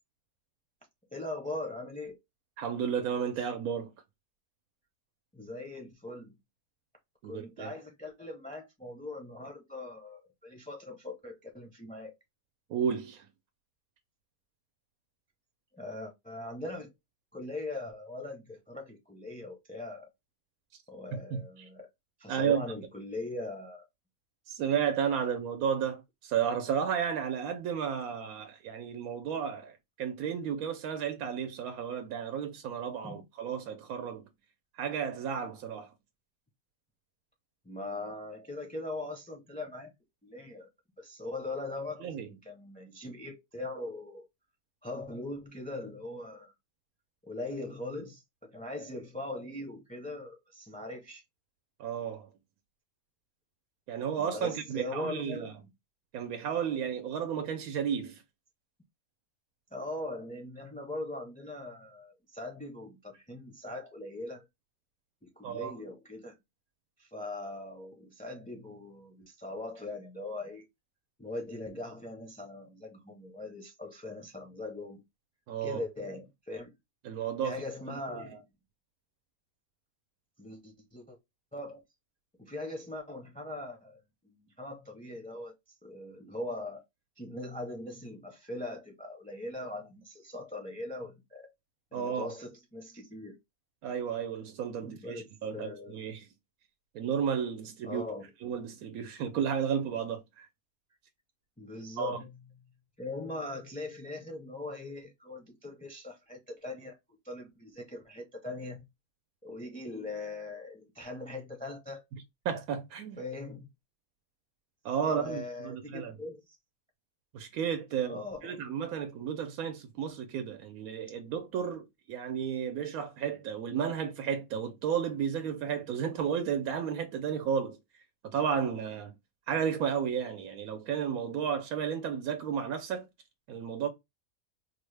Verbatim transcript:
ايه الاخبار؟ عامل ايه؟ الحمد لله تمام. انت ايه اخبارك؟ زي الفل. الحمد كنت لله. عايز اتكلم معاك في موضوع النهارده. بقالي فتره بفكر اتكلم فيه معاك. قول. آه آه، عندنا في الكليه ولد ترك الكليه وبتاع. وفصلوه ايوه، عن الكليه. سمعت انا عن الموضوع ده صراحه صراحه يعني على قد ما يعني الموضوع كان ترندي وكده، بس انا زعلت عليه بصراحه. الولد ده يعني راجل في سنه رابعه وخلاص هيتخرج، حاجه تزعل بصراحه. ما كده كده هو اصلا طلع معايا في الكليه. بس هو الولد ده برضه ليه؟ كان الجي بي اي بتاعه هاف لود كده، اللي هو قليل خالص، فكان عايز يرفعه ليه وكده بس معرفش. اه، يعني هو اصلا كان بس هو بيحاول الفكرة. كان بيحاول يعني غرضه ما كانش شريف. اه، لان احنا برضو عندنا ساعات بيبقوا طرحين ساعات قليله في اه، الكليه وكده. ف وساعات بيبقوا بيستعبطوا، يعني اللي هو ايه، مواد ينجحوا فيها ناس على مزاجهم ومواد يسقطوا فيها ناس على مزاجهم. كده اه، يعني فاهم. في الموضوع فيه حاجه اسمها بالظبط. وفي حاجه اسمها منحنى المنحنى الطبيعي دوت، آه، اللي هو في ناس- عدد الناس اللي مقفله تبقى قليله وعدد الناس اللي ساقطه قليله، اه، والمتوسط في ناس كتير. ايوه ايوه، الستاندرد ديفيشن بس ولا اسمه ايه؟ النورمال ديستريبيوشن، اه النورمال ديستريبيوشن كل حاجه دخلت في بعضها. بالظبط. اه، فهم تلاقي في الاخر ان هو ايه، هو الدكتور بيشرح في حته تانية والطالب بيذاكر في حته تانية، ويجي ال- الامتحان من حته تالتة. فاهم. اه، لا الموضوع ده فتيجي فعلا تبص. مشكله مشكله اه عامه الكمبيوتر ساينس في مصر كده، ان الدكتور يعني بيشرح في حته والمنهج في حته والطالب بيذاكر في حته، وزي انت ما قلت الامتحان من حته تاني خالص. فطبعا آه، حاجه رخمه قوي يعني يعني لو كان الموضوع شبه اللي انت بتذاكره مع نفسك، الموضوع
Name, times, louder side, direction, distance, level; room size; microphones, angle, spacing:
voice 1, 1.1-2.2 5.3-6.3 7.2-12.1 15.7-16.9 17.3-20.1 20.9-21.9 22.2-23.9 33.0-33.2 37.6-39.9 40.2-40.7 41.0-44.3 44.8-46.5 47.3-51.2 54.2-55.5 59.7-64.4 65.2-66.4 67.0-70.7 71.2-75.0 75.6-76.7 77.4-78.5 80.4-81.2 81.5-81.8 82.4-85.5 85.8-86.8 87.2-91.5 91.9-93.4 94.8-95.2 95.5-95.9 97.8-98.3 101.6-102.4 103.0-107.0 107.2-108.9 109.4-112.0 113.2-113.7 115.1-116.6 118.0-118.6, left 2 dB, 10° left, 0.4 m, -41 dB
voice 2, 2.6-3.9 7.2-7.7 12.7-13.3 21.1-21.7 22.3-22.6 24.5-34.2 34.7-35.9 42.0-42.3 51.8-52.3 53.9-55.5 56.1-58.2 65.4-65.7 75.5-75.8 77.0-77.6 77.9-78.3 91.9-92.3 93.8-96.3 96.9-98.0 98.4-100.5 102.0-102.2 112.1-113.2 114.8-116.1 117.3-127.8 128.2-129.1 129.5-133.1 133.5-133.9, right 8 dB, 90° right, 1.1 m, -33 dB
4.4 x 2.1 x 3.2 m
omnidirectional pair, 1.5 m